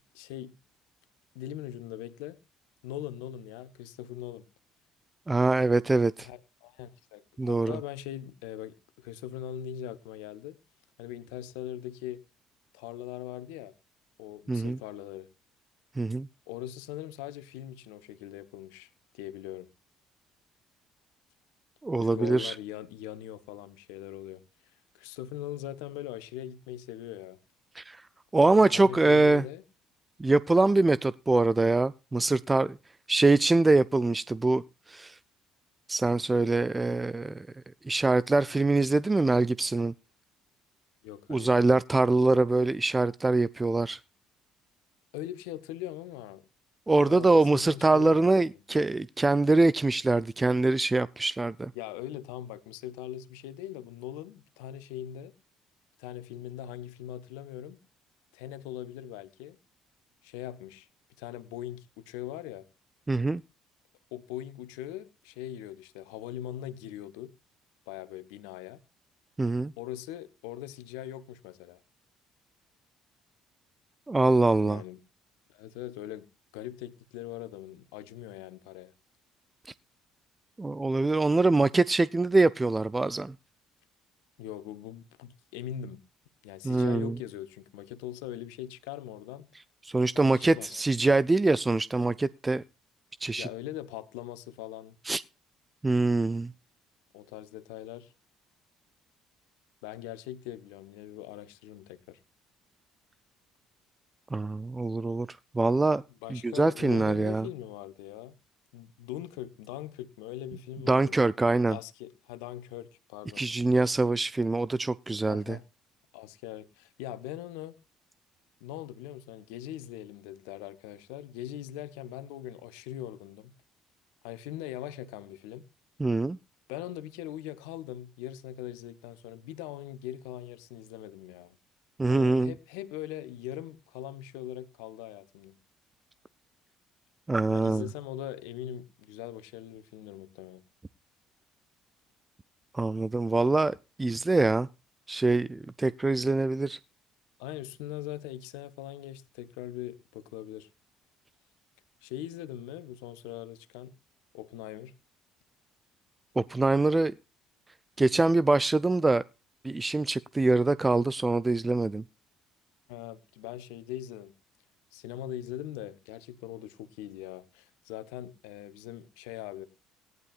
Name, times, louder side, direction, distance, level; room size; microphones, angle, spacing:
voice 1, 0.1-0.6 1.3-2.4 2.8-4.5 6.2-10.6 11.0-12.2 12.7-13.7 14.2-15.3 16.5-19.7 22.0-24.4 24.9-27.4 28.5-29.6 41.0-41.6 45.1-46.4 47.0-48.6 51.7-55.3 56.0-57.8 58.3-59.6 60.2-60.9 61.2-62.7 64.1-67.3 67.9-68.8 69.8-71.8 74.6-75.0 75.5-76.3 76.5-78.9 84.4-86.0 86.4-89.5 90.1-90.8 93.4-95.0 97.1-98.1 99.8-102.2 106.2-108.3 108.7-111.2 111.7-113.4 115.2-115.6 116.1-117.8 118.6-123.5 124.2-125.6 126.7-131.6 132.1-135.6 137.5-140.6 147.4-150.7 152.0-153.9 154.3-154.9 162.9-164.3 164.9-169.7, left 12 dB, 75° left, 1.0 m, -41 dB
voice 2, 5.3-6.3 7.4-7.8 14.5-14.8 16.0-16.3 21.8-22.5 27.8-28.0 28.3-29.4 30.2-32.8 33.1-34.6 34.9-35.2 35.9-37.5 37.9-39.9 41.3-44.0 46.9-51.7 63.1-63.4 69.4-69.7 74.1-74.8 80.6-83.3 86.6-87.1 89.9-92.6 93.2-93.5 95.1-95.2 95.8-96.5 104.3-106.0 106.3-107.5 110.9-111.8 113.4-115.6 126.0-126.4 132.0-132.5 137.3-137.8 142.7-144.7 145.1-146.8 156.4-157.1 158.0-159.2 159.6-162.0, right 2 dB, 20° right, 0.5 m, -24 dB
18.0 x 11.0 x 2.5 m
hypercardioid pair, 55°, 0 cm